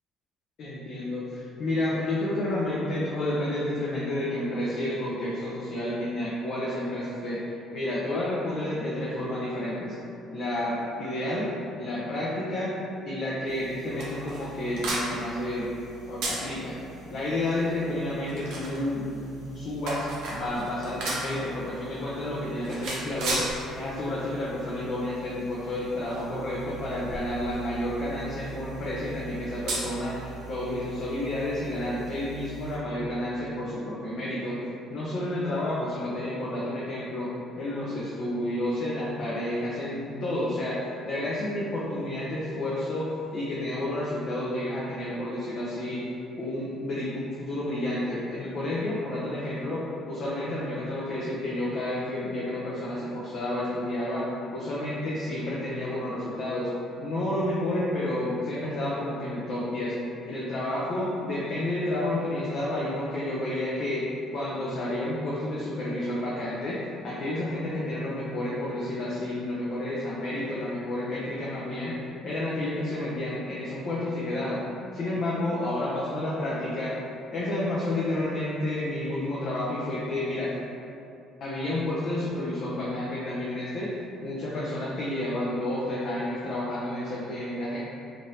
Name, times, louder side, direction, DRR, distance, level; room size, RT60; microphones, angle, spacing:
voice 1, 0.6-7.4 7.7-9.9 10.3-11.5 11.8-12.7 13.0-15.8 16.1-16.8 17.1-34.6 34.9-37.3 37.6-40.8 41.0-46.0 46.4-54.2 54.5-56.7 57.0-59.9 60.3-64.1 64.3-66.8 67.0-72.0 72.2-74.6 74.9-76.9 77.3-80.6 81.4-83.9 84.2-87.8, left 1 dB, 50° left, -7 dB, 0.5 m, -30 dB
sound 1, 13.5-32.8, right 2 dB, 75° right, 0.7 m, -38 dB
3.2 x 2.5 x 2.8 m, 2.6 s
cardioid pair, 125°, 0 cm